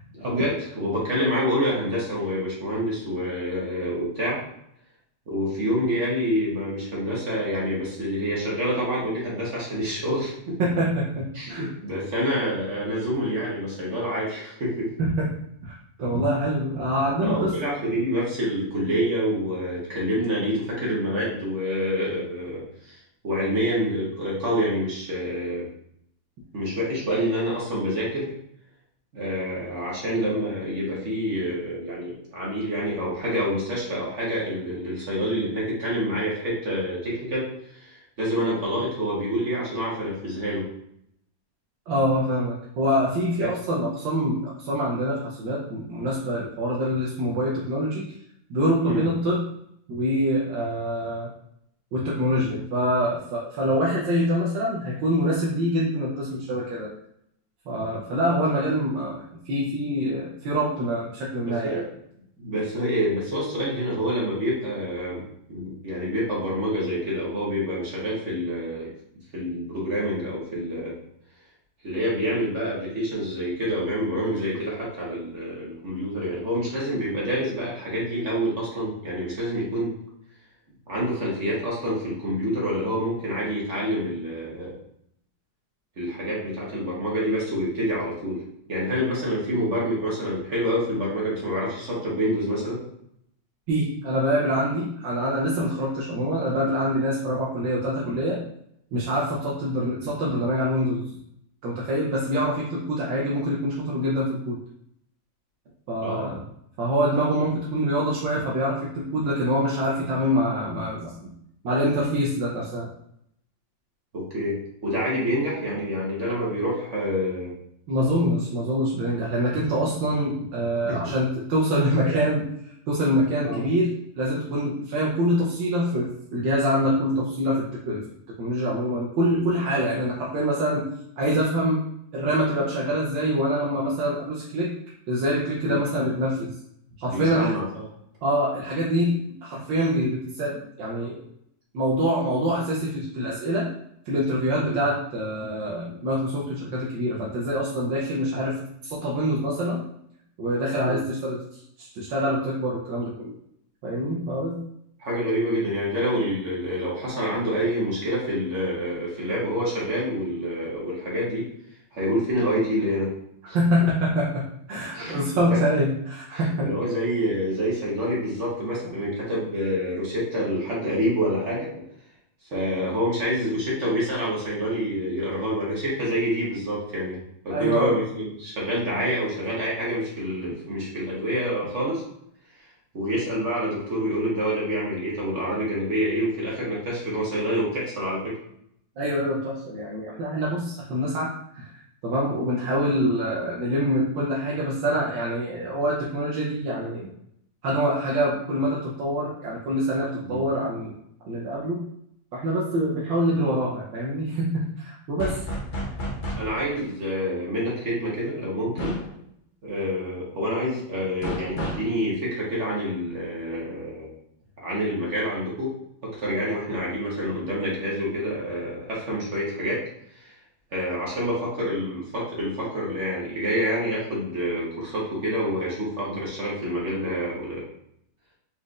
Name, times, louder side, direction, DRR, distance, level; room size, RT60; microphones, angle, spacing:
voice 1, 0.1-4.4 5.3-10.6 11.3-14.9 17.2-25.7 26.5-28.3 29.1-40.7 43.4-43.5 48.9-49.1 61.5-61.8 62.4-68.9 69.3-70.9 71.8-80.0 80.9-84.7 86.0-88.4 88.7-92.8 106.0-106.3 114.1-117.5 120.9-121.1 122.0-122.2 123.4-123.6 135.6-135.8 137.1-137.7 144.7-144.8 150.8-151.0 155.0-161.5 161.9-163.1 163.5-163.6 164.9-165.2 165.5-165.6 166.3-171.9 172.5-182.0 182.9-188.4 200.2-200.4 206.3-209.0 209.6-214.1 214.6-215.7 216.0-219.8 220.1-220.4 220.7-227.6, equal, 45° right, -5 dB, 1.3 m, -27 dB
voice 2, 10.6-11.7 15.0-15.3 15.6-17.5 41.9-48.1 48.5-49.4 49.9-51.3 51.9-56.9 57.7-61.8 93.7-98.4 98.9-101.0 101.6-104.6 105.9-106.4 106.8-111.3 111.6-112.9 117.9-122.4 122.9-128.0 128.4-130.9 131.2-131.9 132.1-134.7 135.1-136.5 137.0-137.5 138.2-141.2 141.7-143.7 144.1-148.6 148.8-149.8 150.4-151.4 151.8-153.3 153.8-154.6 163.5-166.7 177.5-177.9 189.0-191.3 191.7-197.1 197.6-200.9 201.2-201.8 202.3-205.4, equal, 85° right, -5 dB, 1.5 m, -25 dB
sound 1, 205.2-206.6 208.8-209.1 211.2-211.9, right 1 dB, 85° left, 0.4 m, -31 dB
4.2 x 4.2 x 2.4 m, 0.73 s
omnidirectional pair, 2.0 m